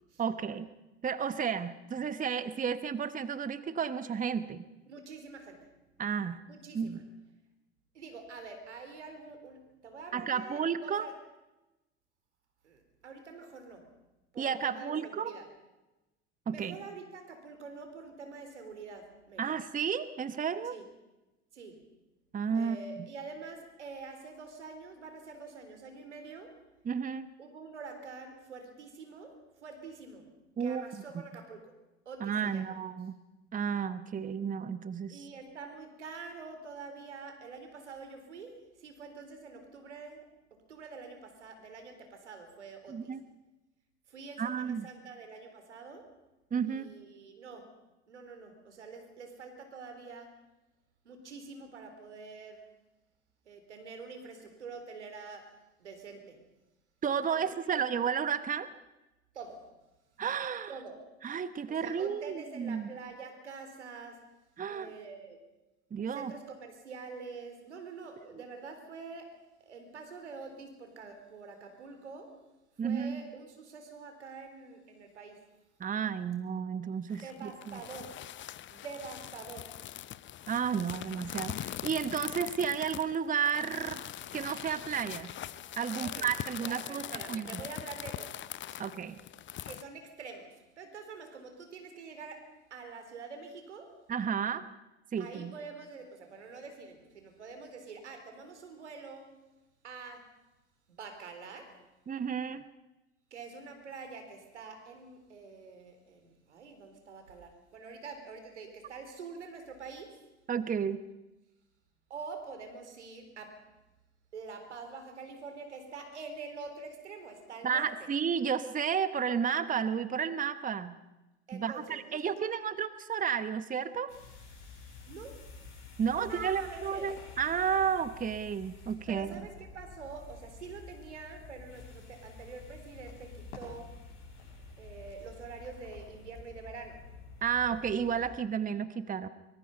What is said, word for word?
Ok. Pero, o sea, entonces si, hay- si es cien por ciento turístico hay mucha gente. Muchísima gente, Ah, muchísima. mm. Y digo, a ver, hay algún... un- te voy a hablar de Acapulco cosas... Ahorita mejor no, ¿y por el tema de Acapulco? seguridad. Ok. Mejor ahorita Acapulco no por un tema de seguridad, Ah, Mary. ¿sí? ¿En serio? Sí, sí. Ah, Eh, y además, eh, hace dos años, van a ser dos años, año y medio, ujú. hubo un huracán fuertísimo, fuertísimo, que Uh, arrasó con Acapulco. Otis se ah, llama. no. Ah, ok, no, entonces. Y está muy caro todavía. El año pasado yo fui, sí, fue entonces en octubre, octubre del año pasado, del año antepasado, fue Otis. Ujú. Fui en Semana Ah, Santa del año pasado ujú. y no, no, no, no. O sea, les, les falta todavía muchísimo para poder eh, tener una infraestructura hotelera decente. ¿Todo eso se lo llevó el huracán? Todo, todo. ¡Ay, qué O sea, hoteles en la terrible! playa, casas, ¡Ah! eh, Dios. centros comerciales. No, no, no. De verdad fue el paso de Otis por, Ca- por Acapulco Ujú. fue un suceso acá en, en el país. Ay, no, entonces. Devastador, devastador. Ah, no, demasiado. Y entonces, si hay algún lugar que no sea playas, algún Ok, parque, alguna bueno, cosa espérame, te como. voy a hablar de dos, Ok. que son extremos. Pero de todas formas, como tú tienes que llegar a la Ciudad de México, Ajá. Sí, ahí claro. podemos, o sea, bueno, no decir, sino podemos decir, ah, tomamos un vuelo a Bacalar, Ujú. que es una playa que está en, eh, en- ay, ¿dónde está Bacalar? Bueno, ahorita, ahorita te digo que está al sur de nuestro país, Ok. o podemos ir a La Paz, Baja California, que está en el otro extremo, está al Baja, norte. sí, yo sé, por el mapa, lo vi por el mapa. Baja Entonces, Cali- Ellos nosotros, tienen otro uso horario, ¿cierto? no, No, tienen el nada mismo parecido. horario. Ah, ok, Pero ok. ¿sabes qué pasó? O sea, sí lo tenía, pero nuestro te- anterior presidente quitó eh, los horarios de invierno y de verano. Ah, ok, igual aquí también los quitaron.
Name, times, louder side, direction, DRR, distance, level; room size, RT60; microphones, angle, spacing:
voice 1, 0.2-0.7 1.0-4.6 6.0-6.4 6.7-7.0 10.1-11.1 14.4-15.3 16.5-16.8 19.4-20.8 22.3-23.1 26.8-27.3 30.6-30.8 32.2-33.1 33.5-35.3 42.9-43.2 44.4-44.9 46.5-46.9 57.0-58.7 60.2-60.7 61.2-62.9 64.6-64.9 65.9-66.3 72.8-73.2 75.8-77.8 80.5-84.0 84.3-85.3 85.8-87.5 88.8-89.2 94.1-94.7 95.1-95.5 102.1-102.6 110.5-111.0 117.6-121.0 121.5-124.1 126.0-129.3 137.4-139.3, right 7 dB, 25° right, 14 dB, 1.0 m, -32 dB
voice 2, 4.9-5.7 6.5-7.0 7.9-11.1 12.6-13.9 14.3-15.5 16.5-19.4 20.7-20.8 21.5-21.8 22.6-26.5 27.4-30.3 30.6-31.7 32.1-32.7 35.1-40.2 40.7-43.2 44.1-46.1 46.7-47.7 48.1-50.3 51.0-52.6 53.5-55.5 55.8-56.4 57.3-57.9 59.3-59.7 60.7-61.0 61.7-64.2 64.7-65.4 66.1-72.3 72.8-75.4 77.2-78.2 78.7-79.7 85.9-86.4 86.6-88.8 89.7-93.9 95.2-99.3 99.8-100.3 100.9-101.8 103.3-110.2 112.1-113.6 114.3-118.1 121.5-122.6 125.1-125.4 126.2-127.1 129.1-133.9 134.8-137.0, right 4 dB, 85° right, 6 dB, 3.9 m, -46 dB
sound 1, 77.1-89.8, left 12 dB, 35° left, 0.8 m, -42 dB
sound 2, 124.1-138.3, left 4 dB, 75° left, 7.2 m, -50 dB
23.5 x 22.5 x 5.4 m, 1.0 s
hypercardioid pair, 75°, 34 cm